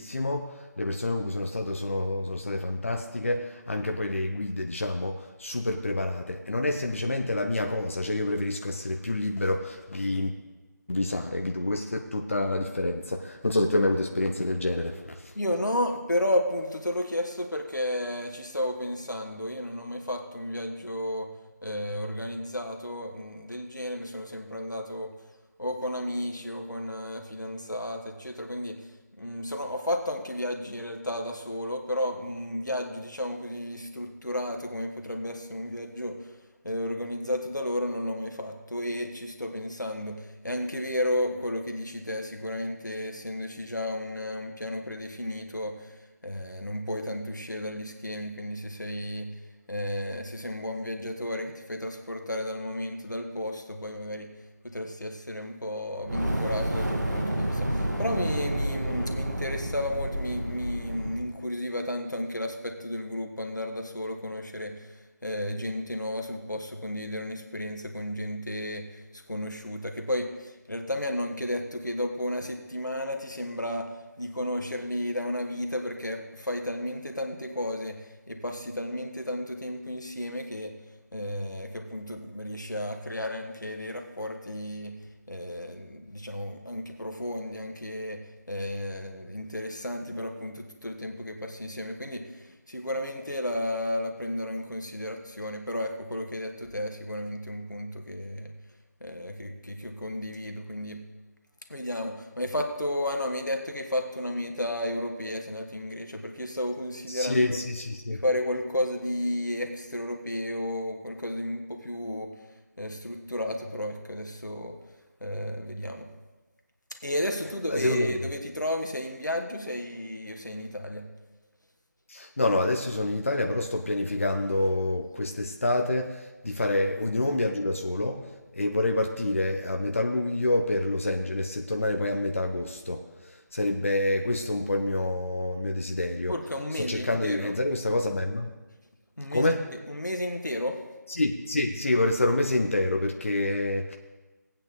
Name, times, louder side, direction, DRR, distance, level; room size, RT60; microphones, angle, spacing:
voice 1, 0.0-10.3 10.9-15.3 107.1-108.2 117.7-118.2 122.1-136.4 136.7-138.5 139.3-139.6 141.1-143.9, left 2 dB, 45° left, 3 dB, 0.9 m, -27 dB
voice 2, 15.3-21.3 21.6-25.1 25.6-28.8 29.2-36.2 36.6-45.9 46.2-49.3 49.7-54.3 54.6-64.9 65.2-78.0 78.3-80.7 81.1-84.9 85.3-88.2 88.5-98.5 99.0-101.0 101.7-107.6 108.1-112.3 112.8-114.7 115.2-116.1 117.0-121.0 136.3-137.5 139.2-139.5 139.9-140.8, left 1 dB, 75° left, 4 dB, 1.6 m, -33 dB
Fire, 56.0-61.3, right 1 dB, 70° right, 2.2 m, -30 dB
17.0 x 8.8 x 3.8 m, 1.2 s
figure-of-eight pair, 165°, 10 cm